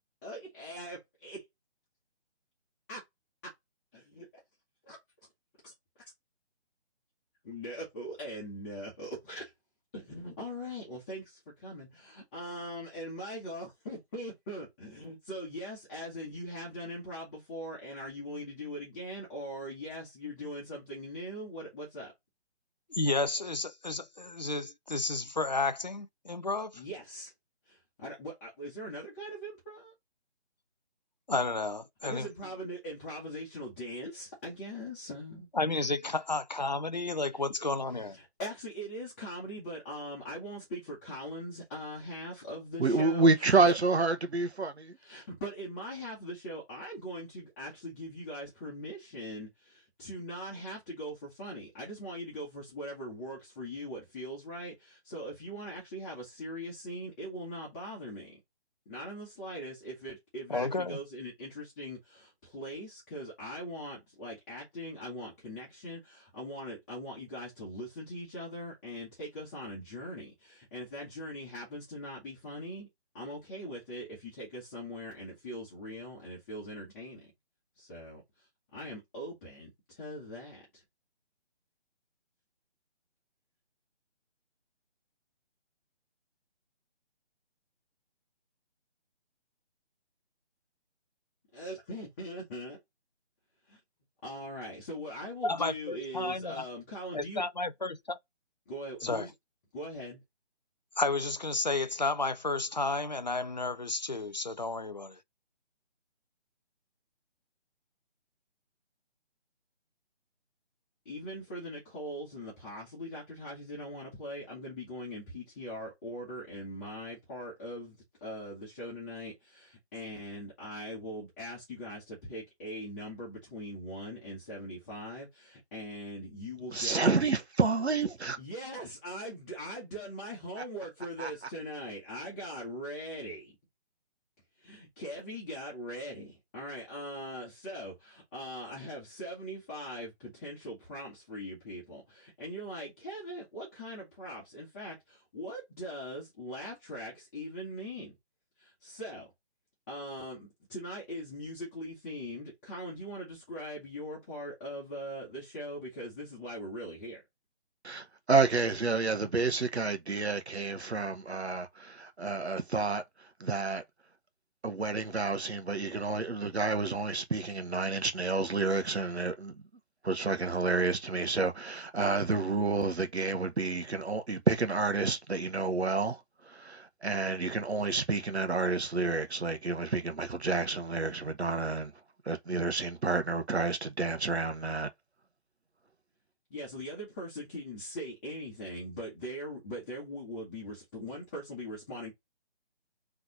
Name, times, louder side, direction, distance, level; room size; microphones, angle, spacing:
voice 1, 0.2-1.4 2.9-3.0 3.4-3.5 3.9-4.4 4.9-5.0 5.6-5.7 7.4-9.5 9.9-22.1 26.7-27.3 27.7-29.9 32.0-35.5 37.6-37.7 37.9-43.8 45.0-49.7 50.0-58.4 58.8-72.9 73.1-77.2 77.8-78.2 78.7-80.8 91.6-92.8 94.2-97.4 98.7-99.3 99.7-100.2 111.0-127.2 128.4-133.5 134.6-148.2 148.6-149.3 149.9-157.2 186.5-192.1, equal, 15° left, 1.4 m, -41 dB
voice 2, 23.0-26.8 31.3-32.3 35.5-38.2 60.5-61.0 95.4-96.6 97.1-98.2 99.0-99.3 101.0-105.2, left 3 dB, 40° left, 0.4 m, -32 dB
voice 3, 42.8-44.9 126.7-128.4 131.2-131.3 157.8-163.0 163.4-163.8 164.6-169.5 170.0-176.2 176.5-181.9 182.3-184.9, right 3 dB, 70° right, 1.0 m, -29 dB
3.9 x 3.4 x 3.9 m
figure-of-eight pair, 150°, 34 cm